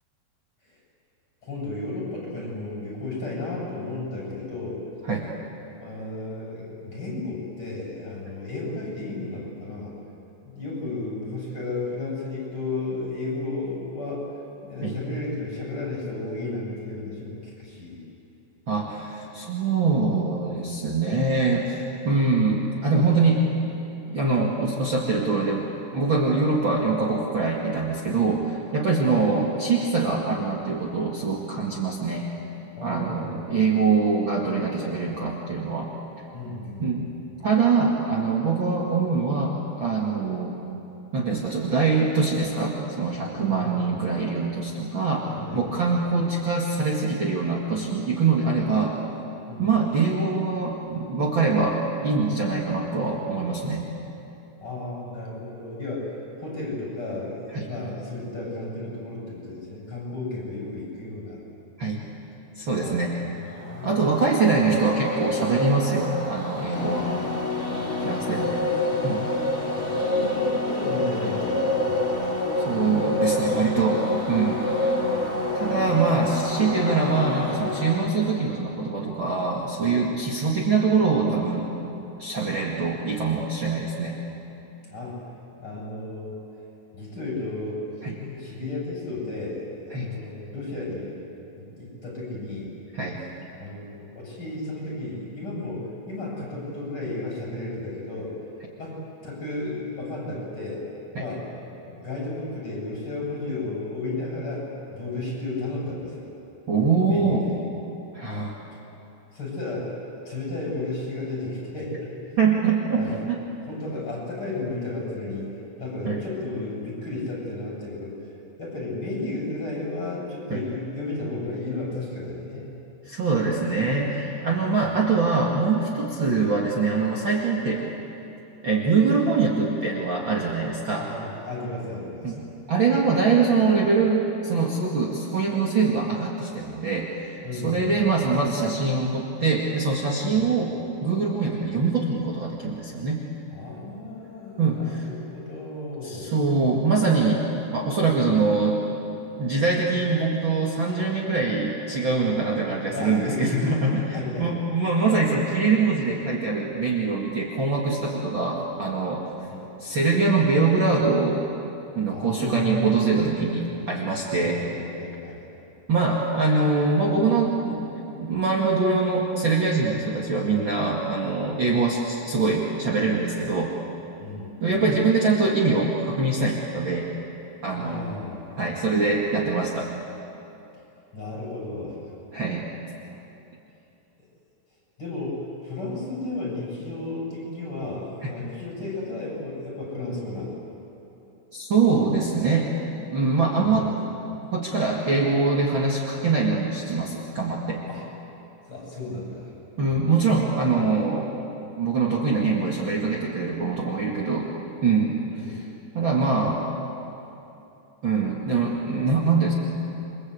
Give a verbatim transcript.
今度ヨーロッパとかにも旅行したいなと思うんだけれど、はい。あー言語ってあの英語だけでいいのなのかな。よく昔からフランスに行くと英語はえーはい。喋れるけど喋らない人が多いなんていう話も聞くし。あ、そうですね。うん。あ、でも本当に、あの、お、おっしゃってる通りで、僕はあのヨーロッパよんカ国くらいいたんですけど、やっぱりその地域差があるなっていうことをすごく感じますね。ああの、あ、英語がどれだけ喋れるかっていうのは。うんうん。ただ、あの、僕は思うのは、あの、なんていうんですか、ちょっと大都市ですか、その100万人くらいいるような都市とか、もうはい。観光地化されすぎてるような都市に行くのであれば、うん。まあ、英語わかればいいんじゃないかなとは思いますね。ああ、なるほど。いや、ホテルとか、はい。まあ、そういった感じのところってことですね。観光客がよく行くような。はい。そうですね。あと、若い世代の人は結構喋りますよ。あの、英語は。フランスでも。うん。うん。そうですね、割と。うん。ただ、まあ、強いて言うならば、なんかその注文するときのその言葉とか、そういう基礎的なところを多分喋れるといいかもしれないですね。あ、あの、実を言うと、はい。シベリア鉄道で、はい。あの、ロシアに行った時に、はい。あの、私、その時、今も、今片言ぐらいは喋れるんだけど、全く分かんなくて、はい。まあ、ガイドブックでロシア文字を追いながら、ボルシチを頼んだんですよ。メニューおー。で。はそしたら、冷たいボルシチが出てきて、あの、本当はあったかいのを食いたかったのに、なんかはい。ちょっとびっくりしたっていうのがあったけど、やっぱりメニューぐらいはちょっとはい。読読めた方がいいのは確かだよね。そうですね。あの、まあ、あとは、もう一つはですね、あの、最近って、え、Google 翻訳っていうのがあるじゃないですか。あ、ありますありまうん。す。あれがもうだいぶそのレベル、そのすごく翻訳の精度が上がってきてるので、うん。それでまあそのまず写真を撮って、で、その写真を Google 翻訳で読み込むことができるんですよね。ああ、うん。なるほど。そう、まさに、まあ、おそらくその、時代的に僕とさんじゅうねんぐらい違うのかなという感じがするあ、んですけど、はいはい。ま、ままさにそのキリル文字で書いてあるメニューを見て困惑したことが、あの、セルビアのベオグラードの講習会に訪れた時にありまして、ああ、はいはい。まあ、あの、まあ、僕の周りの同僚のセルビア人の人たちはみんな、あの、英語はしすごい喋れるんですけど、うん。やっぱり自分でちゃんと意味を確認したいので、あの、あはい、それでやってました。あ、なるほど。はい。でも、フランスでは日常的には、あ、日常生活はやっぱ、やっぱフランス語なの？そうですね。うん、まあ、あんま、こっちから英語で話しかけないようにしてます。頑張って。あ、あ、そうなんだ。うん、もちろん、あの、僕の得意な言語で喋りかけてくれる子とかもいるけど、うん。うん。ただまあ、うん、でも、な、なんていうんですか。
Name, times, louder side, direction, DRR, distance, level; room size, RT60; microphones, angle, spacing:
voice 1, 1.4-4.8 5.8-9.9 10.5-14.2 14.6-18.0 32.8-33.5 36.3-37.0 43.5-44.0 45.3-45.8 49.5-49.6 54.6-56.1 56.4-61.4 62.8-63.3 63.6-64.1 68.2-68.4 69.8-72.3 84.9-85.2 85.6-86.4 86.9-89.6 89.9-91.1 91.6-92.7 93.6-98.3 98.8-100.8 101.2-101.5 101.8-106.3 107.1-107.6 108.3-108.5 109.3-109.9 110.3-112.5 112.9-113.2 113.7-115.5 115.8-118.1 118.6-122.7 124.8-125.0 131.0-132.4 137.4-138.2 140.3-140.5 143.5-146.3 152.9-153.8 154.1-154.5 159.5-159.6 162.1-163.9 164.3-165.4 174.2-174.5 177.7-178.6 181.1-182.0 185.0-190.5 193.6-194.0 197.9-198.0 198.7-199.5 205.3-205.6, left 2 dB, 40° left, -4 dB, 8.7 m, -33 dB
voice 2, 18.7-23.4 24.1-32.3 32.8-35.9 36.8-37.1 37.4-40.5 41.1-45.3 45.5-49.0 49.6-53.8 57.5-57.7 61.8-62.0 62.5-63.2 63.8-67.1 68.0-68.5 69.0-69.3 72.7-75.0 75.5-81.7 82.2-84.2 88.0-88.1 89.9-90.1 92.9-93.2 101.1-101.2 106.7-107.5 108.1-108.6 112.4-113.4 116.1-116.2 120.5-120.6 123.0-127.8 128.6-131.1 132.2-140.7 141.0-143.2 144.6-145.1 146.0-147.4 147.7-148.8 149.4-159.3 159.8-161.4 162.0-164.6 165.9-173.7 174.6-177.1 177.6-178.0 178.6-179.9 182.3-182.7 188.2-188.3 191.5-192.7 193.1-193.9 194.5-197.8 199.8-201.3 201.8-204.5 204.8-205.2 205.9-206.6 208.0-209.5, right 4 dB, 40° right, -3 dB, 2.5 m, -23 dB
Bird, 63.4-78.1, equal, 70° right, 8.7 m, -29 dB
sound 1, 66.7-78.1, left 4 dB, 70° left, 0.6 m, -31 dB
29.0 x 23.5 x 8.3 m, 2.9 s
omnidirectional pair, 3.8 m